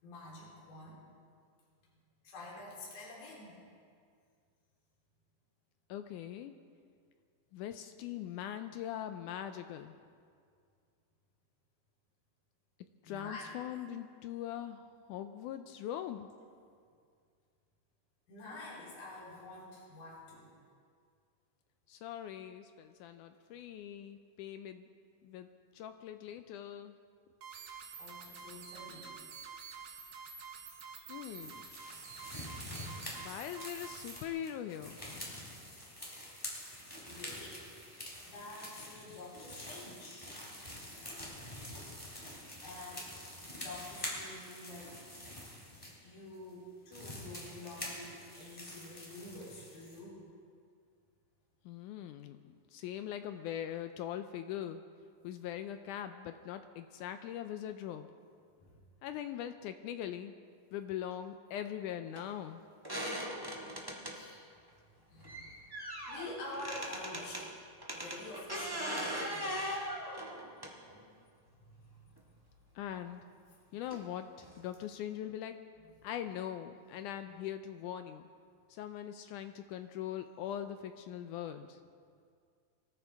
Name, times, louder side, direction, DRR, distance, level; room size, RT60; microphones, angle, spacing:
voice 1, 0.0-1.0 2.2-3.6 13.0-13.6 18.3-20.5 28.0-29.2 31.9-32.0 35.2-35.5 37.1-37.6 38.2-40.3 42.6-43.1 43.6-45.0 46.0-50.3 58.6-58.7 64.1-64.4 65.1-65.6 66.1-67.5 67.9-69.9 71.8-72.1 73.7-73.8, left 2 dB, 65° left, -6 dB, 4.9 m, -48 dB
voice 2, 5.9-6.6 7.5-10.0 13.0-14.8 15.1-16.3 21.9-24.9 25.2-25.5 25.7-27.0 31.1-31.7 33.2-35.0 51.7-54.8 55.2-58.1 59.0-60.3 60.7-62.6 72.8-73.2 73.7-75.5 76.0-78.3 78.7-81.8, left 10 dB, 80° left, 8 dB, 1.8 m, -41 dB
sound 1, 27.4-34.3, right 6 dB, 85° right, 3.3 m, -48 dB
sound 2, 31.4-46.0 46.5-46.6 46.9-50.0, left 1 dB, 10° left, 3.2 m, -46 dB
sound 3, 62.1-62.2 62.8-64.1 65.2-67.5 67.8-71.0 72.2-72.3 73.9-74.0 74.4-74.5 74.8-74.9, equal, 20° right, 0.6 m, -39 dB
25.0 x 14.5 x 3.5 m, 2.2 s
omnidirectional pair, 4.1 m